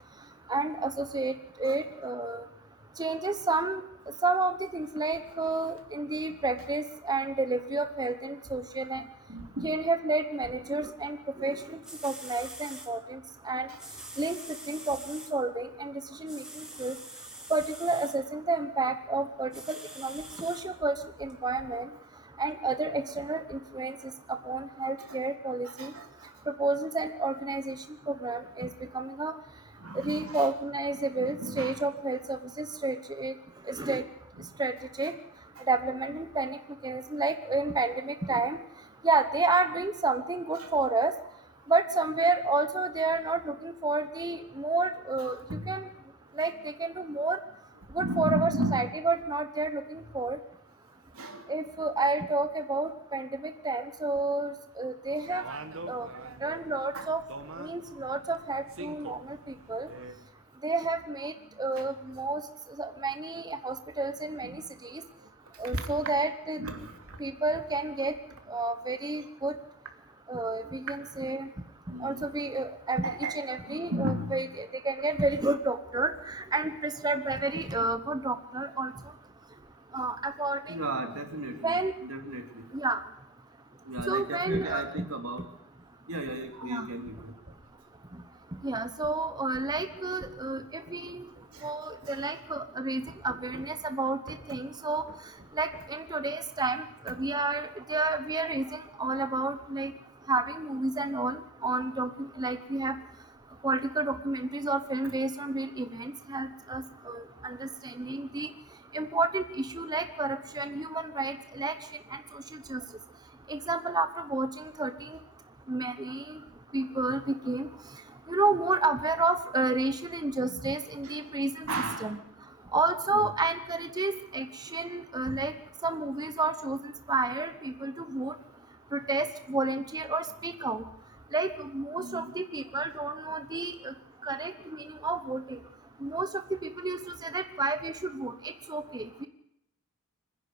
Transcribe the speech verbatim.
and associated uh, changes some some of the things like uh, in the practice and delivery of health and social and care have led managers and professionals to recognize the importance and links between problem solving and decision making skills, particularly assessing the impact of political, economic, socio-cultural environment and other external influences upon healthcare policy proposals and organization program is becoming a recognizable stage of health services strategic, state, strategic development and panic mechanism like in pandemic time. Yeah, they are doing something good for us, but somewhere also they are not looking for the more uh, you can like they can do more good for our society, but not they are looking for. If uh, I talk about pandemic time, so uh, they have uh, Chiamando done lots of means Toma lots of help to normal cinco. people. Eh, They have made uh, most many hospitals in many cities uh, so that uh, people can get uh, very good. Uh, we can say also we uh, every, each and every uh, very, they can get very good doctor and prescribed by very uh, good doctor also uh, according Yeah, definitely, when definitely. yeah Yeah, so like when definitely. uh, I think about. Yeah, yeah. You, you yeah can keep going. yeah so uh, like uh, uh, if we go the like uh, raising awareness about the thing, so like in today's time uh, we are they are we are raising all about like having movies and all on docu- like we have political documentaries or film based on real events helps us uh, understanding the important issue like corruption, human rights, election and social justice. Example, after watching thirteenth, many people became you know more aware of uh, racial injustice in the prison system. Also encourages action uh, like some movies or shows inspire people to vote, protest, volunteer or speak out. Like most of the people don't know the uh, correct meaning of voting. Most of the people used to say that why we should vote, it's okay.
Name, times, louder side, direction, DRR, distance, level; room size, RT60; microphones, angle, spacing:
voice 1, 0.5-1.3 1.6-2.5 3.0-3.8 4.2-9.0 9.6-13.2 13.4-13.7 14.2-14.4 14.7-17.0 17.5-21.9 22.4-24.0 24.4-25.9 26.5-27.8 28.1-29.3 30.0-33.3 33.7-34.0 34.6-34.7 35.0-35.1 35.7-36.6 36.8-38.6 39.0-41.1 41.7-45.4 45.7-45.9 46.4-47.4 47.9-50.4 51.5-55.4 55.9-56.1 56.4-57.2 57.6-59.9 60.6-61.3 61.6-62.4 62.8-65.0 65.6-66.6 67.2-68.1 68.5-69.5 70.3-71.5 72.0-78.9 79.9-80.9 81.6-81.9 82.7-83.0 84.1-85.1 86.6-86.9 88.6-91.3 91.6-94.2 94.5-95.0 95.6-99.9 100.3-102.9 103.6-108.5 108.9-111.7 112.1-112.4 112.7-112.8 113.5-115.2 115.7-116.4 116.7-117.7 118.3-121.7 122.0-122.2 122.7-125.5 125.8-128.3 128.9-130.8 131.3-133.9 134.2-135.6 136.0-136.4 136.8-139.3, right 3 dB, 20° right, 9 dB, 0.9 m, -30 dB
voice 2, 9.3-9.7 12.0-12.1 13.7-13.8 25.0-25.2 25.6-26.3 29.8-30.5 30.9-31.8 35.6-35.7 40.6-40.7 45.2-45.7 48.0-48.8 51.1-51.5 56.9-57.1 61.7-61.9 64.4-64.7 65.6-66.1 66.6-67.2 71.9-72.3 73.0-73.4 73.6-74.4 80.7-82.6 83.8-85.4 86.1-87.3 91.5-91.7 92.1-92.2 121.0-121.3 121.7-122.2 123.1-123.3 125.3-125.4 132.0-132.3, right 1 dB, 85° right, 5 dB, 2.9 m, -35 dB
sound 1, 11.5-11.6 11.8-12.9 13.8-15.3 16.3-18.2 19.5-20.6 21.3-21.4, right 1 dB, 5° right, 2.4 m, -45 dB
sound 2, 55.1-60.1, right 2 dB, 65° right, 1.6 m, -44 dB
sound 3, 86.2-87.7 88.7-88.9 89.8-91.8 92.0-92.2 93.1-93.9 94.3-94.5 95.1-95.9, right 1 dB, 50° right, 3.9 m, -50 dB
26.0 x 10.5 x 9.8 m, 0.77 s
head